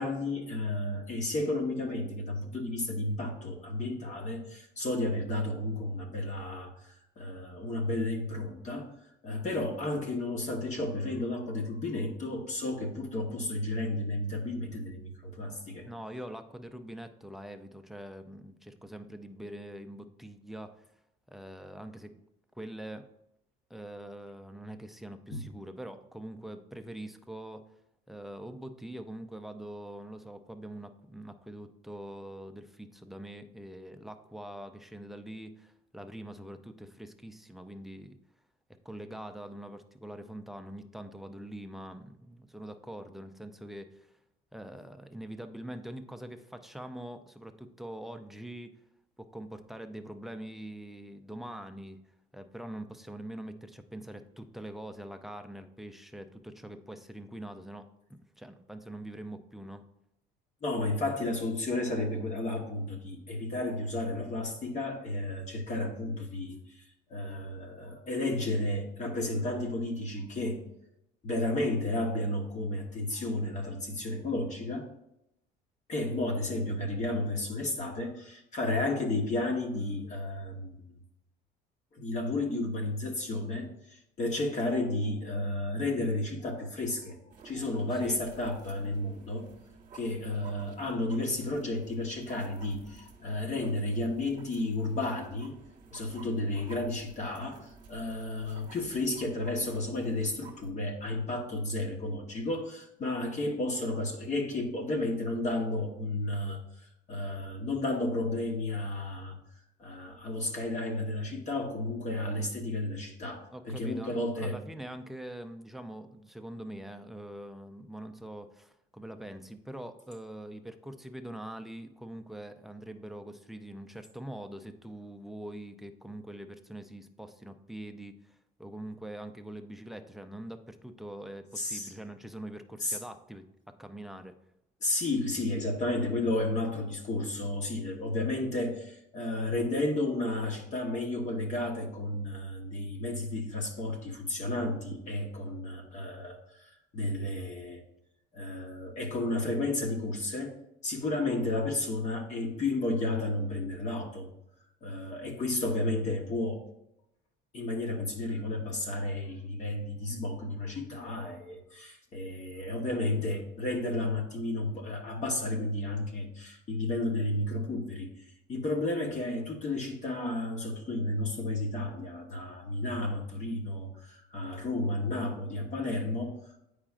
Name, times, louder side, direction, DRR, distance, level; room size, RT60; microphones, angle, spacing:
voice 1, 0.0-8.9 9.2-15.9 25.3-25.4 60.6-66.8 67.1-70.6 71.2-74.9 75.9-80.9 81.9-87.2 87.4-89.5 89.9-95.6 95.9-109.4 109.8-114.6 131.5-131.9 132.8-133.0 134.8-147.8 148.3-150.5 150.8-154.3 154.8-156.6 157.5-168.1 168.5-176.6, left 2 dB, 40° left, 1 dB, 1.1 m, -32 dB
voice 2, 15.9-20.8 21.3-22.2 22.5-23.1 23.7-27.6 28.1-38.2 38.8-44.2 44.5-48.8 49.2-52.0 52.3-57.9 58.4-59.8 68.5-68.6 88.0-88.2 113.5-134.4, right 1 dB, ahead, 8 dB, 0.4 m, -44 dB
sound 1, 87.3-100.7, right 5 dB, 45° right, 1.1 m, -53 dB
8.6 x 4.9 x 2.4 m, 0.84 s
cardioid pair, 120°, 19 cm